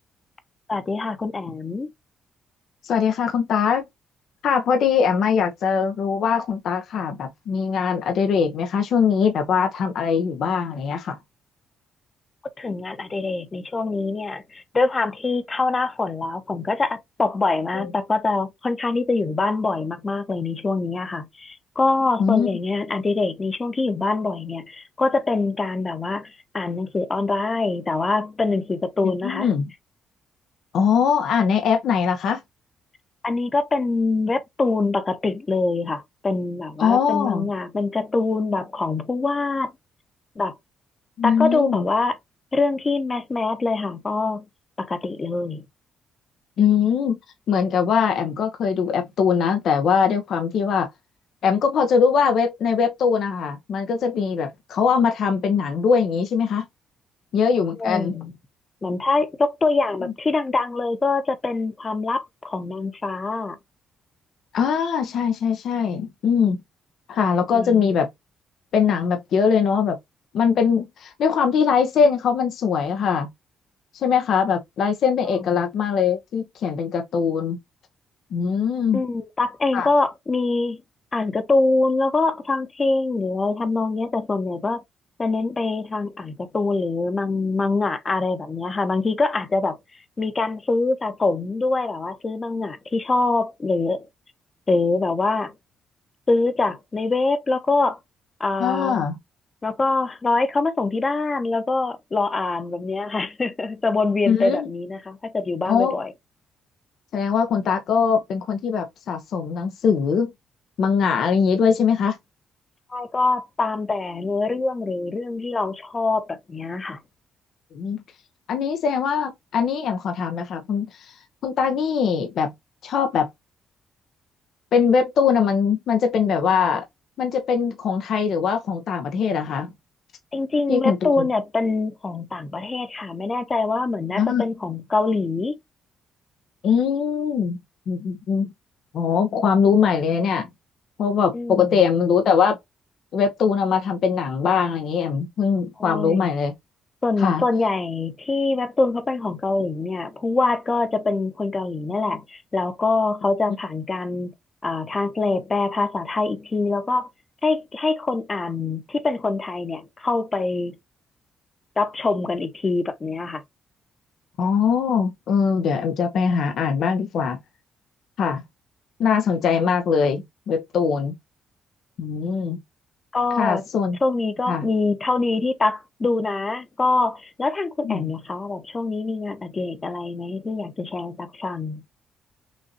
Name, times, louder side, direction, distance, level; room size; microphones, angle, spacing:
voice 1, 0.7-1.9 12.6-29.5 33.2-39.7 40.4-40.5 41.2-42.2 42.5-44.5 44.8-45.6 57.8-58.3 58.8-63.6 67.5-68.0 75.3-75.6 78.9-80.8 81.1-84.8 85.2-89.8 90.2-94.1 94.7-95.5 96.3-98.0 98.4-99.1 99.6-106.1 112.9-117.0 130.3-135.6 141.3-141.9 145.8-146.3 147.0-154.3 154.6-157.1 157.4-160.8 161.8-163.4 173.1-173.6 174.0-181.8, left 3 dB, 30° left, 1.0 m, -24 dB
voice 2, 2.8-3.8 4.4-11.2 17.7-17.9 22.2-22.5 29.0-29.7 30.7-32.4 36.8-37.5 41.2-41.8 46.6-47.2 47.5-50.9 51.4-56.6 57.3-58.1 64.5-66.6 67.1-68.1 68.7-70.0 70.3-73.3 74.0-77.6 78.3-79.0 79.7-79.9 98.6-99.2 104.3-104.7 105.7-105.9 107.1-110.3 110.8-112.2 117.7-118.0 118.5-121.1 121.4-122.5 122.8-123.3 124.7-126.8 127.2-129.7 130.7-131.1 134.2-134.4 136.6-137.6 137.9-138.5 138.9-140.5 141.0-142.6 143.1-146.5 147.2-147.4 164.4-167.4 168.2-168.4 169.0-171.1 172.0-172.6 173.4-174.0 174.5-174.7 177.8-178.1, left 6 dB, 70° left, 0.9 m, -21 dB
6.2 x 2.6 x 2.7 m
cardioid pair, 90°, 0 cm